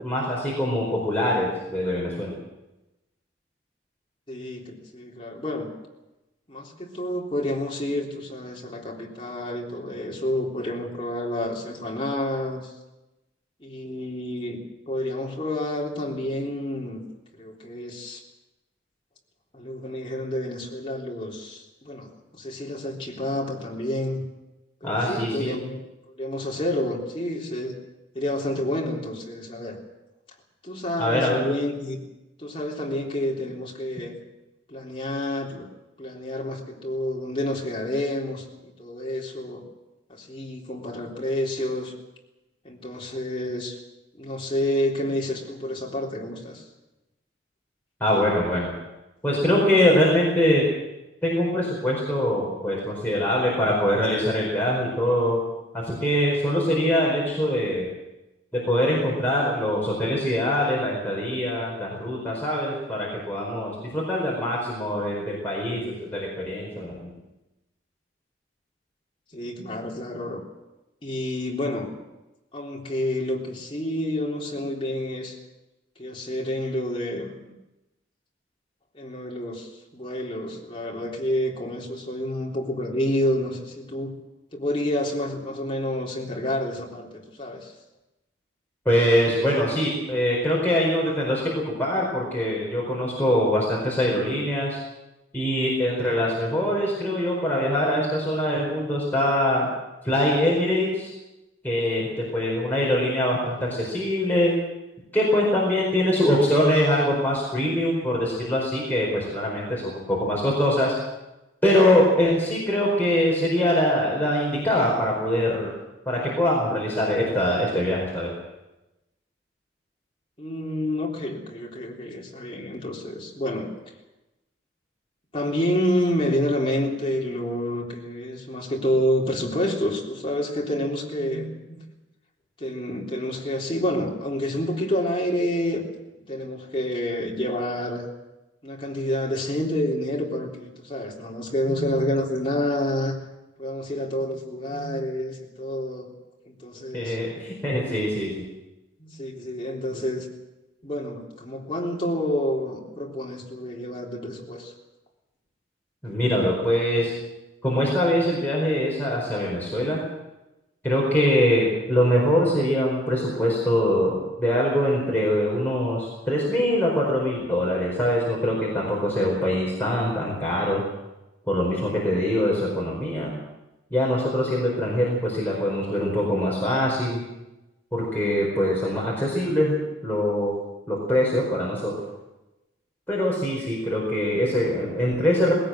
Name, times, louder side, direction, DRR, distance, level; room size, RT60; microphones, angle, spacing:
voice 1, 0.0-2.3 24.8-25.5 31.0-31.4 48.0-48.7 49.2-50.6 51.2-55.4 55.7-57.9 58.5-67.1 88.8-94.8 95.3-99.7 100.0-101.1 101.6-104.5 105.1-110.9 111.6-115.7 116.0-118.3 146.9-148.4 149.9-150.0 156.0-157.1 157.6-160.0 160.8-170.8 171.5-173.3 173.9-177.2 177.9-180.5 180.9-182.0 183.1-185.5, left 1 dB, 10° left, -5 dB, 4.7 m, -23 dB
voice 2, 4.3-5.7 6.5-12.7 13.6-14.6 14.9-17.0 17.4-18.2 19.5-22.1 22.3-24.2 24.8-25.8 26.1-27.7 28.2-29.8 30.6-32.0 32.4-34.1 34.7-35.7 36.0-39.6 40.1-41.9 42.6-43.7 44.1-46.6 69.3-70.4 71.0-71.9 72.5-75.4 76.0-77.5 78.9-84.1 84.5-87.7 120.4-123.7 125.3-131.8 132.6-135.8 136.3-138.0 138.6-143.2 143.6-146.1 146.5-147.2 149.0-150.3 150.8-154.7, left 1 dB, 30° left, -2 dB, 3.6 m, -29 dB
19.5 x 17.5 x 7.8 m, 0.98 s
head